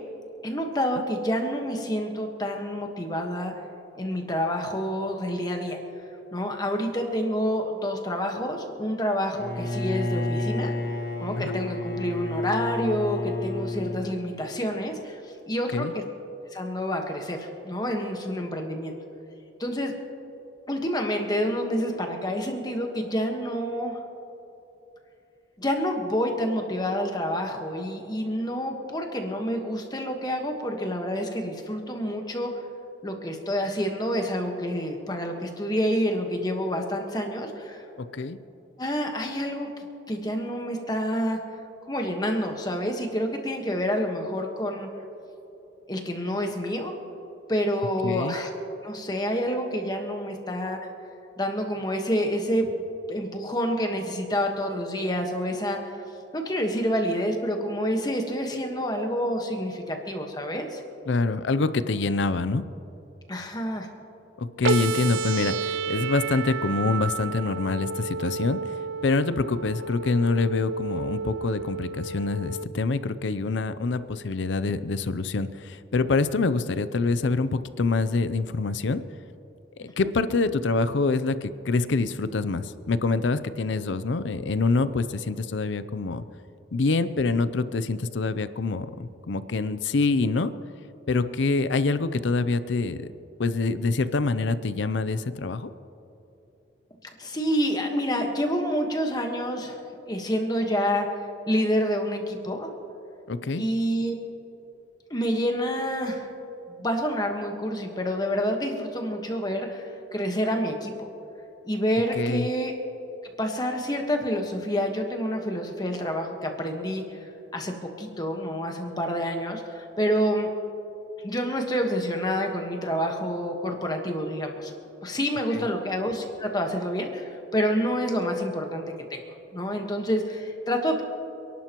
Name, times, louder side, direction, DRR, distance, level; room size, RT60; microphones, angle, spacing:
voice 1, 0.4-3.5 4.0-5.8 6.3-10.7 11.2-15.2 15.5-16.0 16.5-19.0 19.6-19.9 20.7-24.0 25.6-32.5 33.0-37.8 38.8-39.7 40.1-41.4 41.9-44.9 45.9-46.9 47.5-48.5 48.8-50.8 51.4-52.8 53.1-56.0 56.3-60.8 63.3-63.9 80.0-80.1 97.2-99.8 100.1-101.1 101.5-102.7 103.5-104.1 105.1-106.3 106.7-111.1 111.6-112.7 113.4-120.5 121.2-124.7 125.0-129.2 129.5-131.0, equal, 20° left, 3 dB, 1.3 m, -28 dB
Bowed string instrument, 9.4-14.2, left 2 dB, 55° left, 1.1 m, -30 dB
voice 2, 38.0-38.4 48.0-48.4 61.1-62.6 64.4-68.6 69.0-79.0 79.8-86.2 86.7-90.5 91.1-93.1 93.4-95.7 103.3-103.6 112.1-112.5 125.5-125.6, left 3 dB, 75° left, 13 dB, 0.5 m, -26 dB
sound 1, 64.6-72.7, right 4 dB, 75° right, 0.4 m, -31 dB
28.5 x 11.5 x 3.0 m, 3.0 s
head